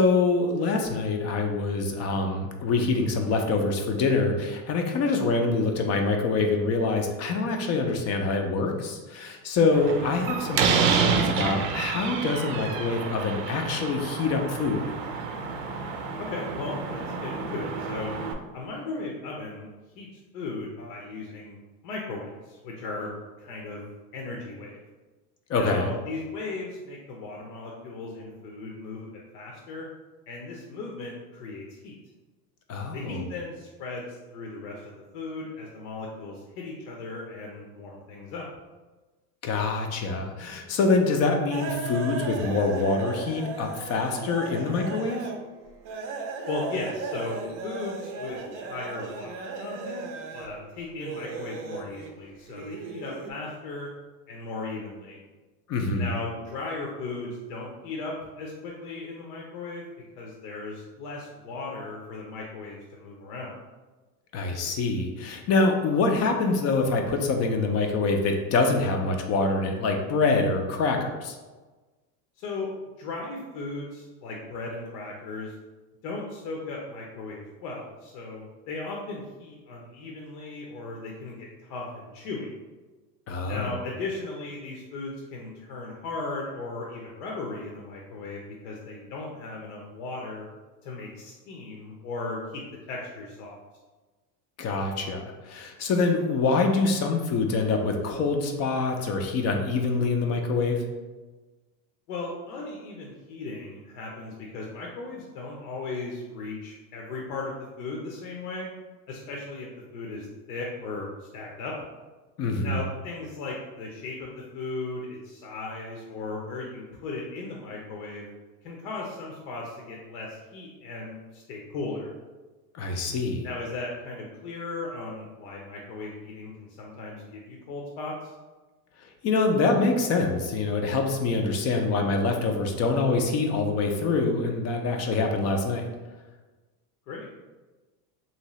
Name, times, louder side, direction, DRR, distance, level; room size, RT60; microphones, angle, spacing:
voice 1, 0.0-14.8 25.5-25.9 32.7-33.3 39.4-45.2 55.7-56.1 64.3-71.4 83.3-83.8 94.6-100.8 112.4-112.8 122.7-123.5 129.2-135.9, left 3 dB, 35° left, 3 dB, 0.4 m, -25 dB
Slam, 9.7-18.3, right 5 dB, 90° right, 0.6 m, -29 dB
voice 2, 16.2-18.1 18.5-19.7 20.0-20.1 20.3-21.6 21.8-23.1 23.4-23.8 24.1-24.8 25.6-29.9 30.3-31.9 32.9-38.4 46.5-50.1 50.3-53.9 54.3-55.2 56.0-59.8 60.1-63.6 72.4-72.7 73.0-75.5 76.0-82.5 83.5-90.4 90.8-92.6 92.9-93.5 102.1-108.7 109.1-111.7 112.6-118.3 118.6-122.1 123.4-128.3 137.1-137.3, left 3 dB, 75° left, -1 dB, 0.8 m, -37 dB
sound 1, 41.5-45.4 45.8-50.5 51.0-53.3, right 3 dB, 45° right, 0.5 m, -36 dB
3.1 x 2.8 x 3.0 m, 1.2 s
supercardioid pair, 110°, 47 cm